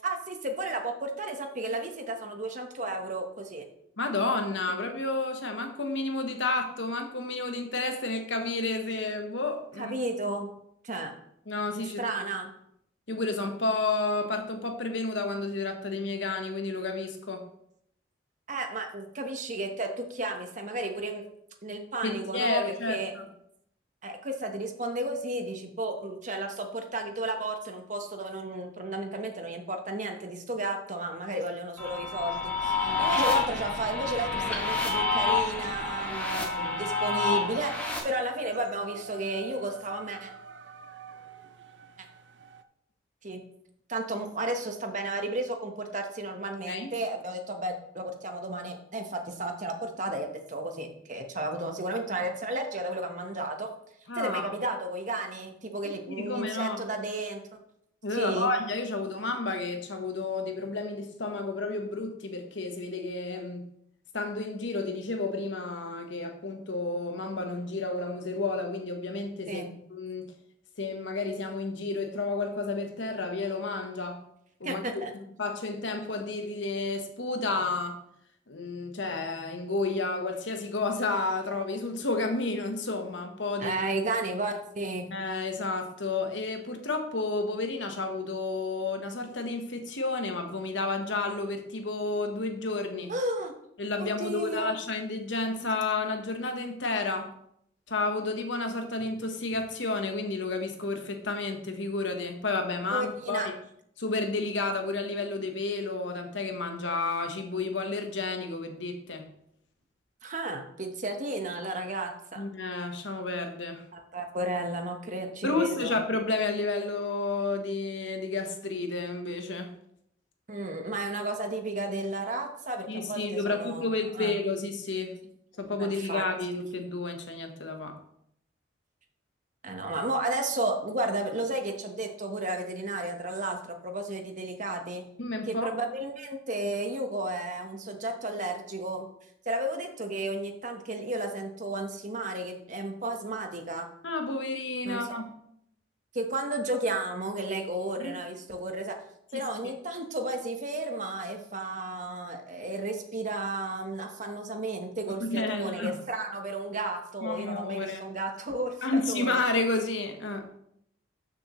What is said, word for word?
Ah sì, se pure la può portare, sappi che la visita sono duecento euro così. Madonna, proprio, cioè, manco un minimo di tatto, manco un minimo di interesse nel capire se, boh. mm. Capito? Cioè, No, sì, ci- strana. io pure sono un po', parto un po' prevenuta quando si tratta dei miei cani, quindi lo capisco. Eh, ma capisci che te- tu chiami, stai magari pure nel panico, no? Pensiero, certo. Perché eh, questa ti risponde così, dici, boh, cioè la sto a portare, dove la porto in un posto dove non- fondamentalmente non gli importa niente di sto gatto, ma magari vogliono solo i soldi. Invece l'altro ce la fa, invece l'altro è stata molto più carina, disponibile, però alla fine poi abbiamo visto che io costava a me. Sì, tanto adesso sta bene, ha ripreso a comportarsi Ok. normalmente, abbiamo detto vabbè la portiamo domani e infatti stamattina l'ha portata e ha detto così che ci aveva avuto sicuramente una reazione allergica da quello che ha mangiato. Se ti è mai Ah, capitato con i cani? Tipo che sì, li- sì, un come insetto da no? dentro? Avevo la voglia, Sì? io ho avuto mamma che ha avuto dei problemi di stomaco proprio brutti perché si vede che mh, stando in giro, ti dicevo prima che appunto mamma non gira con la museruola, quindi ovviamente se, Sì. mh, se magari siamo in giro e trova qualcosa per terra, via lo mangia. O magari non faccio in tempo a dirgli sputa, mh, cioè ingoia qualsiasi cosa trovi sul suo cammino, insomma, un po' di... Eh, i cani poi sì. Eh, esatto, e purtroppo poverina c'ha avuto una sorta di infezione, ma vomitava giallo per tipo due giorni Ah, e l'abbiamo dovuta oddio! lasciare in degenza una giornata intera. C'ha avuto tipo una sorta di intossicazione, quindi lo capisco perfettamente, figurati. Poi vabbè, mamma Poverina. poi super delicata pure a livello di pelo, tant'è che mangia cibo ipoallergenico, per dite. Ah, pizziatina la Eh, ragazza. lasciamo perdere. Vabbè, porella, no, cre- ci Bruce c'ha credo. problemi a livello di, di gastrite invece. Mm, ma è una cosa tipica della razza perché Sì, a sì, volte soprattutto per sono... il pelo, Eh, sì, sì. Sono proprio eh, delicati infatti. tutti e due, non c'è niente da fare. Eh no, ma mo adesso, guarda, lo sai che ci ha detto pure la veterinaria, tra l'altro, a proposito di delicati, Dimmi un che po'. probabilmente Yuko è un soggetto allergico. Te l'avevo detto che ogni tanto che io la sento ansimare, che è un po' asmatica. Ah, poverina. Non so. Che quando giochiamo, che lei corre, ne ha visto correre, sa- Sì, però ogni sì. tanto poi si ferma e fa e respira mm, affannosamente col fiatone, che è Bella. strano per un gatto. Io non ho mai visto un Amore. gatto col Anzi, fiatone. mare così. eh.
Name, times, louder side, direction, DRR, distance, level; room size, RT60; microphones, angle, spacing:
voice 1, 0.0-3.6 9.8-10.5 10.8-11.1 12.0-12.5 18.5-21.2 21.6-23.1 24.0-40.3 43.2-43.4 43.9-53.7 54.1-57.6 58.1-58.5 69.5-69.7 74.6-75.1 83.6-85.1 93.1-93.5 94.0-94.7 102.9-103.5 110.2-112.4 113.9-116.0 120.5-123.9 124.1-124.3 125.8-126.3 129.6-135.0 135.5-139.1 139.4-143.9 144.8-145.0 146.1-148.9 149.3-159.4, right 2 dB, 40° right, 4 dB, 1.3 m, -33 dB
voice 2, 4.0-9.9 11.5-12.1 13.1-17.4 22.0-23.3 32.8-33.0 46.7-46.9 54.1-54.5 56.2-56.8 58.0-63.7 64.1-69.6 69.9-70.3 70.8-74.2 74.6-74.8 75.1-78.0 78.5-83.8 85.1-93.1 93.8-97.3 97.9-103.5 104.0-109.3 112.4-113.8 115.4-119.7 122.9-125.2 125.6-128.0 135.2-135.7 144.0-145.2 148.0-148.1 149.3-149.4 155.2-156.0 157.2-158.0 158.8-160.5, left 3 dB, 80° left, 5 dB, 1.3 m, -31 dB
Time travel, 31.8-38.0, left 4 dB, 10° left, 1.8 m, -28 dB
sound 1, 36.2-42.6, right 5 dB, 70° right, 0.6 m, -43 dB
12.5 x 6.8 x 3.2 m, 0.71 s
head